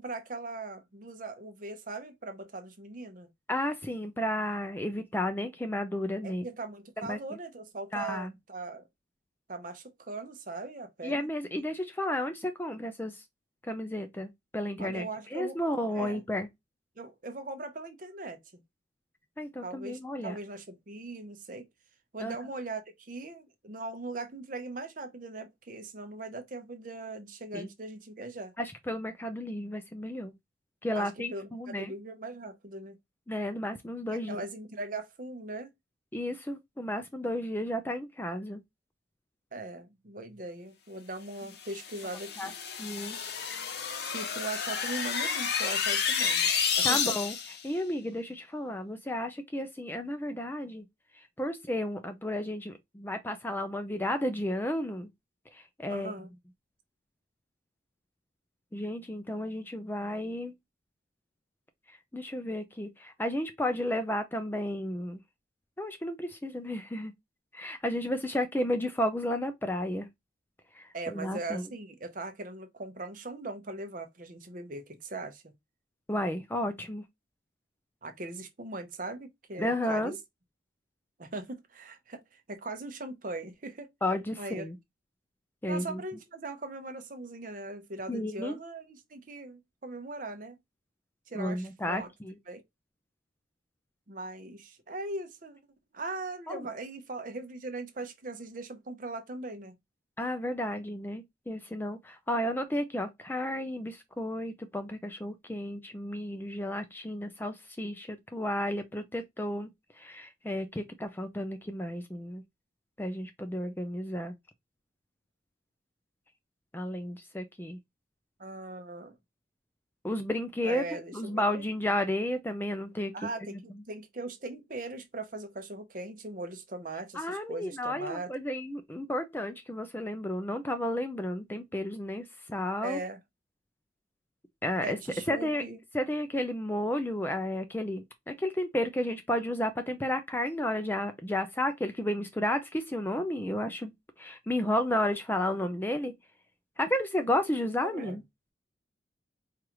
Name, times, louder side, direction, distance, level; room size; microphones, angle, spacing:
voice 1, 0.0-3.3 6.2-8.9 9.5-11.3 14.8-15.6 15.9-16.2 17.0-18.6 19.6-21.7 22.1-28.5 30.9-32.9 34.1-35.7 39.5-42.5 44.0-46.5 46.8-47.2 55.9-56.3 70.9-75.4 78.0-80.1 81.2-83.9 84.4-84.7 85.7-90.6 91.3-92.1 92.5-92.6 94.1-95.6 95.9-99.7 118.4-119.2 120.6-121.6 123.1-128.3 132.8-133.2 134.8-135.8 147.8-148.1, right 2 dB, 45° right, 0.8 m, -40 dB
voice 2, 3.5-6.4 7.1-7.2 7.9-8.3 11.0-13.2 13.7-16.5 19.4-20.4 22.2-22.4 27.5-27.7 28.6-30.3 30.8-31.9 33.3-34.4 36.1-38.6 42.4-42.5 42.8-43.2 46.8-47.3 47.6-50.8 51.4-55.1 55.5-56.1 58.7-60.5 62.1-65.2 65.8-67.1 67.5-70.1 70.7-71.6 76.1-77.0 79.6-80.2 84.0-84.8 85.6-86.0 88.1-88.6 91.3-92.3 96.5-96.6 100.2-109.7 110.0-112.4 113.0-114.3 116.7-117.8 120.0-120.9 121.1-123.1 127.1-133.0 134.6-135.0 135.3-135.6 135.9-143.9 144.2-146.1 146.8-148.2, left 1 dB, 10° left, 0.4 m, -32 dB
sound 1, 41.6-47.6, left 7 dB, 60° left, 0.7 m, -30 dB
4.7 x 2.4 x 2.9 m
head